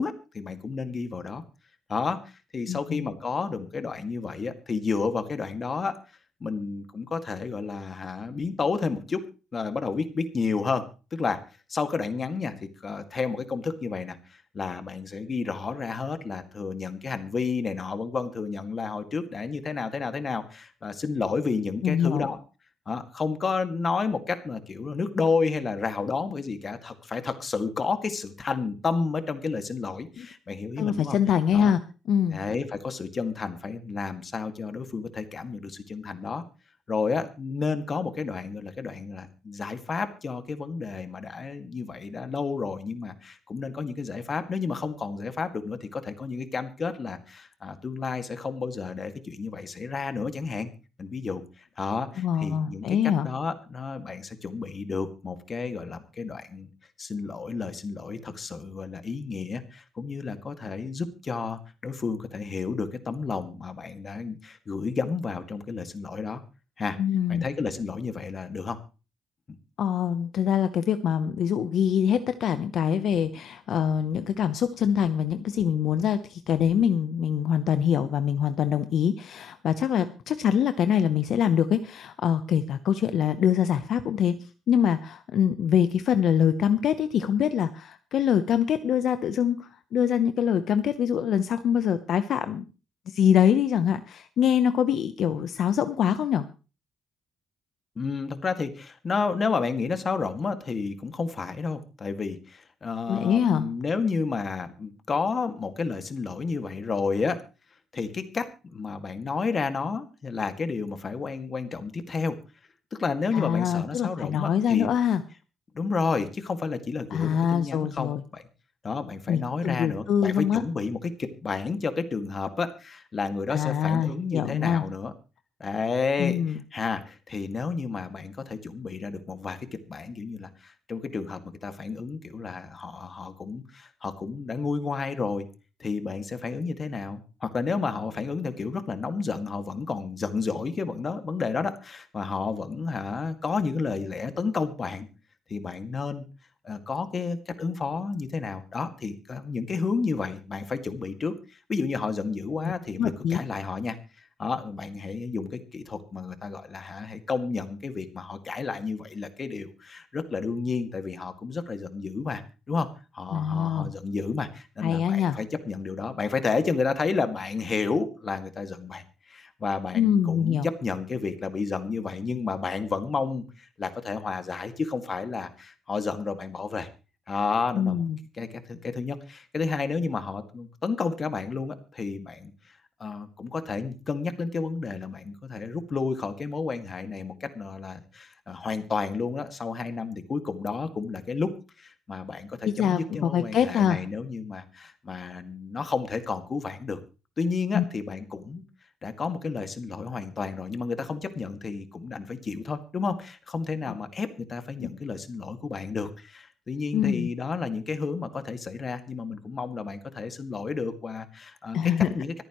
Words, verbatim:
mắt thì mày cũng nên ghi vào đó. Đó, thì sau khi mà có được một cái đoạn như vậy á, thì dựa vào cái đoạn đó á, mình cũng có thể, gọi là, hả, biến tấu thêm một chút, rồi bắt đầu viết viết nhiều hơn. Tức là sau cái đoạn ngắn nha, thì, ờ, theo một cái công thức như vầy nè, là bạn sẽ ghi rõ ra hết là thừa nhận cái hành vi này nọ, vân vân, thừa nhận là hồi trước đã như thế nào, thế nào, thế nào, và xin lỗi vì những cái Mình thứ đó. hiểu. Đó, không có nói một cách mà, kiểu là, nước đôi hay là rào đón một cái gì cả, thật phải thật sự có cái sự thành tâm ở trong cái lời xin lỗi. Bạn hiểu ý Ừm, mình, phải đúng hông? chân thành ấy Đó, ha. Ừm. đấy, phải có sự chân thành, phải làm sao cho đối phương có thể cảm nhận được sự chân thành đó. Rồi á, nên có một cái đoạn, gọi là, cái đoạn là giải pháp cho cái vấn đề mà đã như vậy đã lâu rồi, nhưng mà cũng nên có những cái giải pháp. Nếu như mà không còn giải pháp được nữa thì có thể có những cái cam kết là, à, tương lai sẽ không bao giờ để cái chuyện như vậy xảy ra nữa chẳng hạn, mình ví dụ. Đó, Ờ, thì những cái thế cách hả? đó nó bạn sẽ chuẩn bị được một cái, gọi là, một cái đoạn xin lỗi, lời xin lỗi thật sự, gọi là, ý nghĩa, cũng như là có thể giúp cho đối phương có thể hiểu được cái tấm lòng mà bạn đã gửi gắm vào trong cái lời xin lỗi đó, ha. Bạn Ừm. thấy cái lời xin lỗi như vậy là được hông? Ừm. Ờ, thực ra là cái việc mà ví dụ ghi hết tất cả những cái về, ờ, những cái cảm xúc chân thành và những cái gì mình muốn ra thì cái đấy mình mình hoàn toàn hiểu và mình hoàn toàn đồng ý. Và chắc là chắc chắn là cái này là mình sẽ làm được ấy, ờ, kể cả câu chuyện là đưa ra giải pháp cũng thế. Nhưng mà, ừm, về cái phần là lời cam kết ấy, thì không biết là cái lời cam kết đưa ra tự dưng đưa ra những cái lời cam kết ví dụ lần sau không bao giờ tái phạm gì đấy đi chẳng hạn, nghe nó có bị, kiểu, sáo rỗng quá không nhỉ? Ừm, thật ra thì nó nếu mà bạn nghĩ nó sáo rỗng á, thì cũng không phải đâu. Tại vì, Vậy ấy ờ, hả? nếu như mà, ừm, có một cái lời xin lỗi như vậy rồi á, thì cái cách mà bạn nói ra nó là cái điều mà phải quan quan trọng tiếp theo. Tức là nếu như mà bạn À, sợ nó tức là sáo phải rỗng á, nói ra nữa thì ha? đúng rồi, chứ không phải là chỉ là gửi một cái À, tin nhắn rồi, không. rồi. Bạn đó, bạn phải Mình nói từng ra riêng nữa, tư bạn phải không á. chuẩn bị một cái kịch bản cho cái trường hợp á, là người đó sẽ phản À, ứng như hiểu thế nào nha. nữa. Đấy, Ừm. ha, thì nếu như mà bạn có thể chuẩn bị ra được một vài cái kịch bản, kiểu như là, trong cái trường hợp mà người ta phản ứng, kiểu là, họ họ cũng họ cũng đã nguôi ngoai rồi, thì bạn sẽ phản ứng như thế nào? Hoặc là nếu mà họ phản ứng theo kiểu rất là nóng giận, họ vẫn còn giận dỗi cái vận đó vấn đề đó đó, và họ vẫn hả, có những cái lời lẽ tấn công bạn, thì bạn nên, ờ, có cái cách ứng phó như thế nào? Đó, thì có những cái hướng như vậy bạn phải chuẩn bị trước. Ví dụ như họ giận dữ Ừm, quá thì cũng hợp đừng có lý. cãi lại họ nha. Đó, bạn hãy dùng cái kỹ thuật mà người ta gọi là hả, hãy công nhận cái việc mà họ cãi lại như vậy là cái điều rất là đương nhiên, tại vì họ cũng rất là giận dữ mà, đúng hông? Họ À, họ họ giận dữ mà, nên hay là á bạn nhỉ? phải chấp nhận điều đó. Bạn phải thể cho người ta thấy là bạn hiểu là người ta giận bạn, và bạn Ừm, mình cũng hiểu. chấp nhận cái việc là bị giận như vậy, nhưng mà bạn vẫn mong là có thể hòa giải, chứ không phải là họ giận rồi bạn bỏ về. Đó, đó là một Ừm. cái cái thứ cái thứ nhất. Cái thứ hai, nếu như mà họ, ừm, tấn công cả bạn luôn á, thì bạn, ờ, cũng có thể cân nhắc đến cái vấn đề là bạn có thể rút lui khỏi cái mối quan hệ này một cách, gọi là, ờ, hoàn toàn luôn á. Sau hai năm thì cuối cùng đó cũng là cái lúc mà bạn có thể Ít chấm ra dứt cũng cái có mối cái quan kết hệ này ha. nếu như mà mà nó không thể còn cứu vãn được. Tuy nhiên á, Ừm. thì bạn cũng đã có một cái lời xin lỗi hoàn toàn rồi, nhưng mà người ta không chấp nhận thì cũng đành phải chịu thôi, đúng hông? Không thể nào mà ép người ta phải nhận cái lời xin lỗi của bạn được. Tuy nhiên Ừm. thì đó là những cái hướng mà có thể xảy ra, nhưng mà mình cũng mong là bạn có thể xin lỗi được và, ờ, cái cách những cái cách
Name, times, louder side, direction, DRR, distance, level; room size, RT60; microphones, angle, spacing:
voice 1, 0.0-1.4 1.9-6.0 6.4-9.2 9.5-11.4 11.7-22.4 22.9-31.2 31.5-31.7 32.3-36.4 36.9-50.7 51.0-51.4 51.8-53.0 53.2-56.7 57.0-66.4 66.8-67.0 67.3-68.8 69.5-69.6 98.0-107.4 107.9-112.4 112.9-114.9 115.7-118.4 118.8-125.1 125.6-126.4 126.7-135.5 135.8-145.1 145.5-146.2 146.6-154.0 154.4-162.4 162.7-162.9 163.1-176.9 177.3-178.0 178.4-182.5 183.0-191.5 191.8-197.0 197.4-198.6 199.0-212.4, left 4 dB, 40° left, 8 dB, 2.1 m, -31 dB
voice 2, 2.7-3.1 21.8-22.3 30.2-30.3 30.8-31.8 32.1-32.4 52.2-53.3 67.0-67.4 69.8-92.6 93.1-96.5 103.1-103.7 113.3-115.2 117.1-118.2 119.3-120.6 123.5-124.8 126.2-126.6 153.0-153.4 163.3-163.9 164.8-165.4 169.9-170.7 177.7-178.2 192.6-194.0 197.7-197.8 204.8-204.9 206.9-207.3 211.7-212.1, left 8 dB, 70° left, 11 dB, 0.8 m, -24 dB
26.0 x 9.1 x 3.1 m, 0.32 s
cardioid pair, 90°, 0 cm